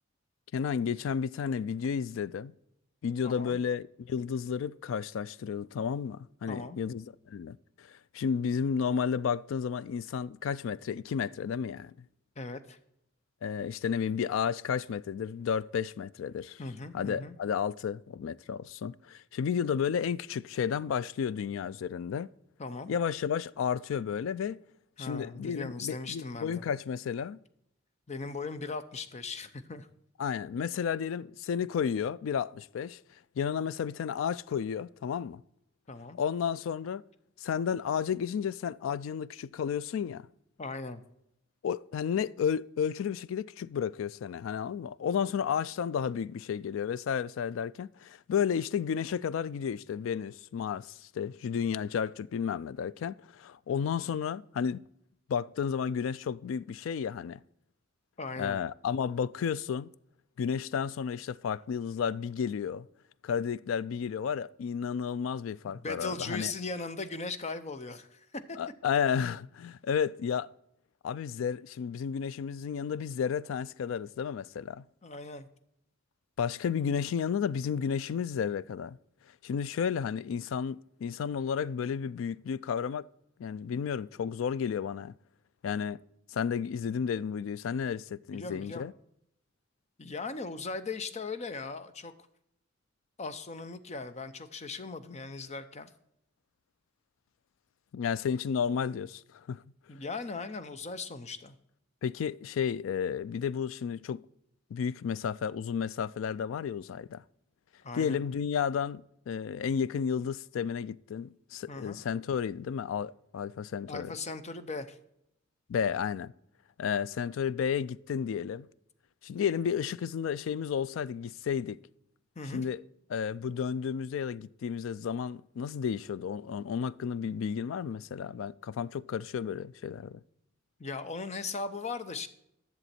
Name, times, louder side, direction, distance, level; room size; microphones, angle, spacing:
voice 1, 0.5-2.5 3.0-11.9 13.4-16.6 16.9-22.3 22.9-24.6 25.0-27.4 30.2-33.0 33.4-35.4 36.2-37.0 37.4-40.3 41.6-54.8 55.3-57.4 58.4-59.9 60.4-62.9 63.2-66.5 68.6-70.5 71.0-74.8 76.4-79.0 79.4-83.0 83.4-85.1 85.6-86.0 86.3-88.9 97.9-99.6 102.0-104.2 104.7-107.2 107.9-114.1 115.7-116.3 116.8-118.7 119.2-121.8 122.5-122.8 123.1-130.2, left 7 dB, 75° left, 0.3 m, -32 dB
voice 2, 3.2-3.6 6.5-6.8 12.4-12.8 16.6-17.4 22.6-22.9 25.0-26.6 28.1-29.9 35.9-36.2 40.6-41.0 58.2-58.6 65.7-68.6 75.0-75.5 88.3-88.9 90.0-92.1 93.2-95.9 99.9-101.6 107.8-108.2 111.7-112.0 113.9-115.0 122.4-122.7 130.8-132.3, left 3 dB, 35° left, 0.6 m, -38 dB
11.0 x 7.1 x 4.3 m
head